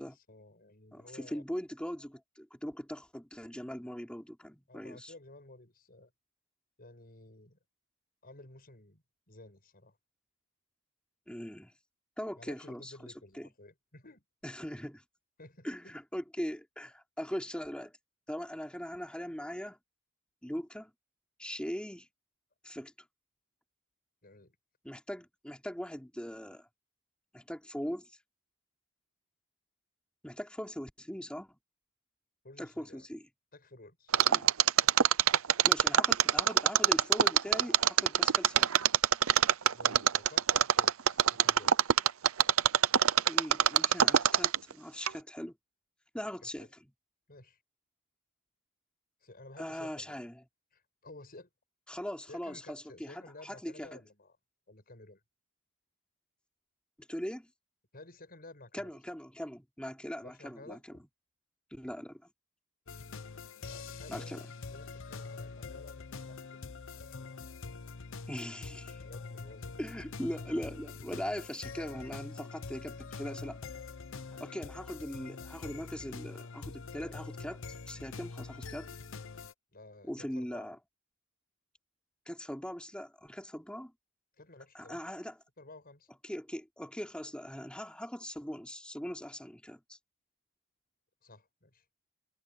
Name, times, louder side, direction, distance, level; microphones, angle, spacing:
voice 1, 0.0-1.4 4.7-6.1 6.8-7.6 8.2-10.0 12.4-14.2 15.4-15.9 24.2-24.6 32.4-33.1 33.5-34.1 39.7-41.8 46.6-46.7 47.3-47.6 49.2-50.2 50.7-51.5 52.3-54.3 54.7-55.2 57.9-59.0 60.2-61.0 63.6-64.4 64.7-66.6 66.9-67.3 69.0-69.7 74.3-74.6 79.7-80.7 84.4-85.1 85.6-86.1 91.2-91.9, left 2 dB, 45° left, 7.2 m, -53 dB
voice 2, 0.9-5.1 11.3-11.7 12.2-12.9 13.4-13.5 14.4-15.0 15.6-17.9 18.3-19.8 20.4-20.9 21.4-22.1 22.6-22.9 24.8-26.7 27.3-28.1 30.2-31.6 32.6-33.3 34.2-34.5 35.6-38.7 43.2-45.5 46.1-46.7 49.6-50.4 51.9-54.0 57.1-57.5 58.7-61.0 61.7-62.3 64.1-64.5 68.3-69.0 69.8-73.6 74.4-78.9 80.0-80.8 82.3-83.9 84.7-85.4 86.2-90.0, equal, 5° left, 3.3 m, -40 dB
Mechanisms, 34.1-44.7 45.1-45.2, right 9 dB, 70° right, 0.7 m, -23 dB
sound 1, 62.9-79.5, left 4 dB, 65° left, 0.9 m, -44 dB
head